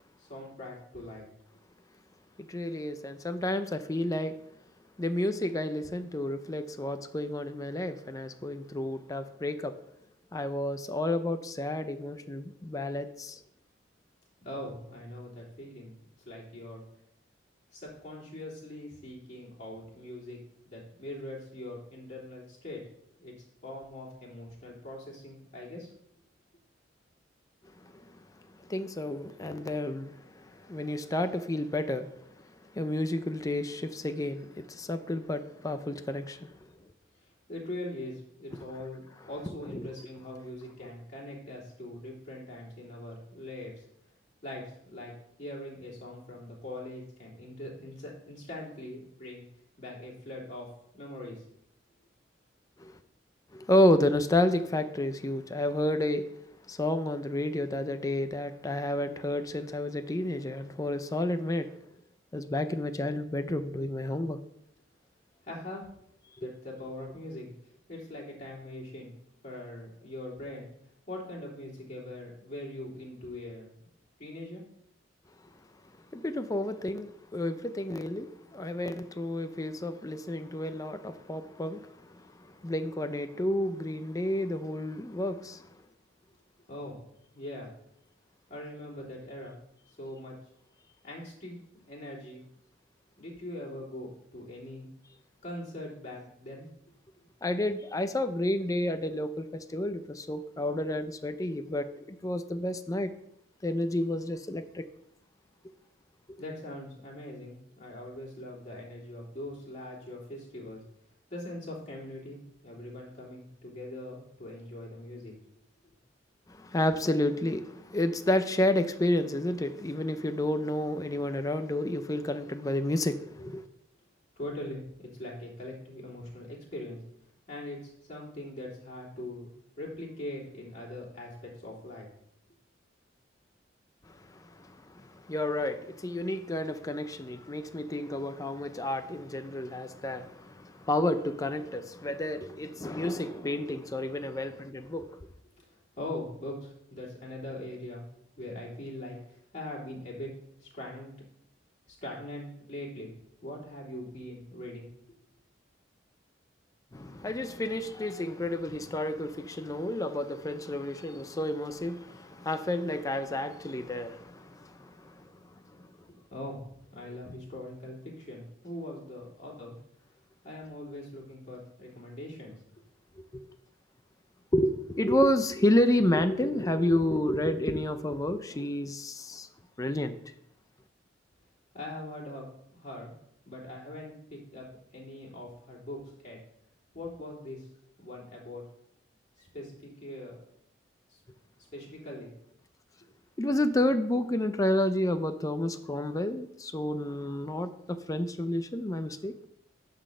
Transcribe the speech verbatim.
soundtrack to life. It really is. And sometimes I feel like the music I listen to reflects what's going on in my life. When I was going through tough breakup, I was all about sad emotional ballads. Oh, I know that feeling. It's like you're subconsciously seeking out music that mirrors your internal state. It's form of emotional processing, I guess. I think so. And um, when you start to feel better, your musical taste shifts again. It's a subtle but powerful connection. It really is. It's all also interesting how music can connect us to different times in our lives. Lives like hearing a song from the college can inter- inst- instantly bring back a flood of memories. Oh, the nostalgic factor is huge. I've heard a song on the radio the other day that I haven't heard since I was a teenager, and for a solid minute, I was back in my childhood bedroom doing my homework. Haha, that's the power of music. It's like a time machine for your brain. What kind of music ever were you into a teenager? A bit of overthink, everything really. I went through a phase of listening to a lot of pop punk, Blink one eighty-two, Green Day, the whole works. Oh, yeah, I remember that era. So much angsty energy. Did you ever go to any concert back then? I did. I saw Green Day at a local festival. It was so crowded and sweaty, but it was the best night. The energy was just electric. That sounds amazing. I always love the energy of those larger festivals. The sense of community, everyone coming together to enjoy the music. Absolutely. It's that shared experience, isn't it? Even if you don't know anyone around you, you feel connected by the music. Totally, it's like a collective emotional experience, and it's something that's hard to replicate in other aspects of life. You're right. It's a unique kind of connection. It makes me think about how much art in general has that power to connect us, whether it's music, paintings, or even a well printed book. Oh, books, that's another area where I feel like I have been a bit stagnant, stagnant lately. What have you been reading? I just finished this incredible historical fiction novel about the French Revolution. It was so immersive. I felt like I was actually there. Oh, I love historical fiction. Who was the author? I am always looking for recommendations. It was Hilary Mantel. Have you read any of her work? She's brilliant. I have heard of her, but I haven't picked up any of her books yet. What was this one about specific, uh, s- specifically? It was the third book in a trilogy about Thomas Cromwell, so not the French Revolution, my mistake.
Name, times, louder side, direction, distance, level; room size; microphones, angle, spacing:
voice 1, 0.2-1.2 14.4-16.0 16.2-16.8 17.7-22.8 23.2-23.3 23.6-25.9 37.2-43.8 44.4-45.1 45.4-49.4 49.8-50.7 50.9-51.4 65.4-65.8 66.4-67.5 67.9-69.1 69.4-70.7 71.1-73.9 74.2-74.6 86.7-87.0 87.3-87.7 88.5-89.6 89.9-90.3 91.0-91.6 91.9-92.4 93.2-94.9 95.4-96.7 106.4-110.8 111.3-115.3 124.4-127.0 127.5-132.1 145.7-148.0 148.3-150.3 150.6-151.1 151.9-153.1 153.4-154.9 166.3-169.8 170.4-172.6 181.7-183.1 183.4-184.7 184.9-186.4 186.9-187.7 188.0-188.6 189.4-190.4 191.1-191.2 191.7-192.3, left 1 dB, 40° left, 3.1 m, -42 dB
voice 2, 2.4-4.4 5.0-9.7 10.3-13.4 27.8-28.2 28.7-32.1 32.7-36.6 38.5-38.6 39.7-39.9 52.8-53.0 53.5-56.3 56.7-61.7 62.3-64.4 66.4-66.5 76.1-85.7 97.4-103.1 103.6-104.9 116.5-123.6 134.1-145.1 156.9-165.3 165.7-165.9 173.3-173.5 174.5-179.5 179.8-180.2 193.4-199.4, left 1 dB, 20° left, 0.5 m, -30 dB
9.4 x 4.2 x 6.7 m
head